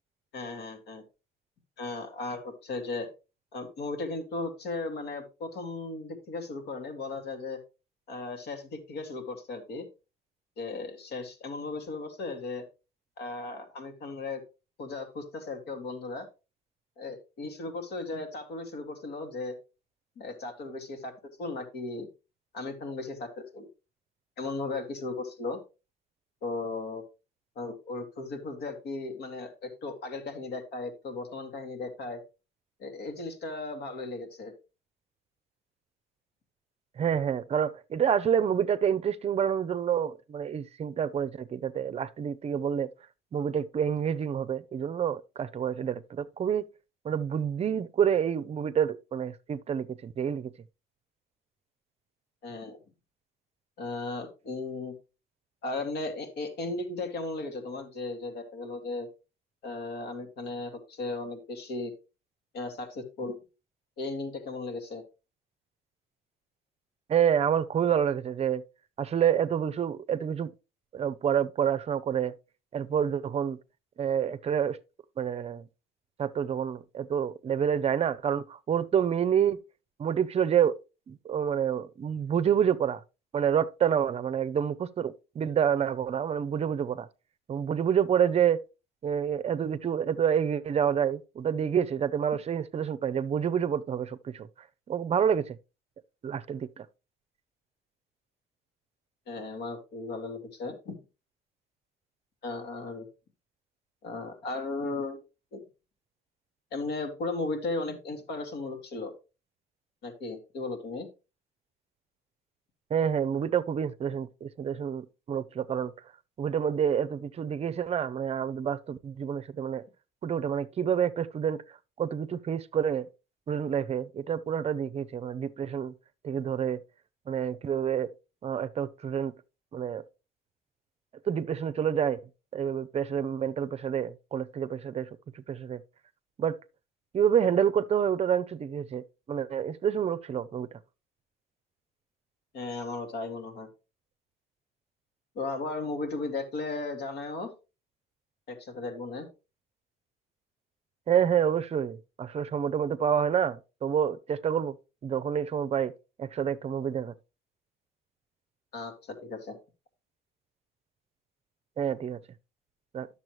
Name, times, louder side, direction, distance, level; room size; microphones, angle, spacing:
voice 1, 0.3-1.0 1.8-3.1 3.5-7.6 8.1-9.9 10.6-12.6 13.2-14.4 14.8-16.3 17.0-19.5 20.2-21.1 21.4-22.1 22.5-23.7 24.4-25.6 26.4-27.0 27.6-32.2 32.8-34.5 52.4-52.8 53.8-54.9 55.6-59.1 59.6-61.9 62.5-63.4 64.0-65.0 99.3-101.0 102.4-103.1 104.0-105.2 105.5-105.6 106.7-109.1 110.0-111.1 142.5-143.7 145.4-147.5 148.5-149.3 158.7-159.6, left 3 dB, 75° left, 2.1 m, -36 dB
voice 2, 37.0-42.9 43.3-46.7 47.0-50.5 67.1-68.6 69.0-70.5 70.9-72.3 72.7-73.6 74.0-74.8 75.2-75.6 76.2-79.6 80.0-80.8 81.1-83.0 83.3-87.1 87.5-88.6 89.0-94.5 94.9-95.6 96.2-96.8 112.9-115.9 116.4-119.8 120.2-121.6 122.0-123.1 123.5-125.9 126.2-126.8 127.3-128.1 128.4-129.3 129.7-130.0 131.3-132.2 132.5-135.1 135.5-135.8 136.4-136.6 137.1-140.7 151.1-154.7 155.0-155.9 156.2-157.1 161.8-162.2 162.9-163.1, right 8 dB, 40° right, 0.5 m, -28 dB
10.5 x 6.9 x 3.1 m
cardioid pair, 110°, 17 cm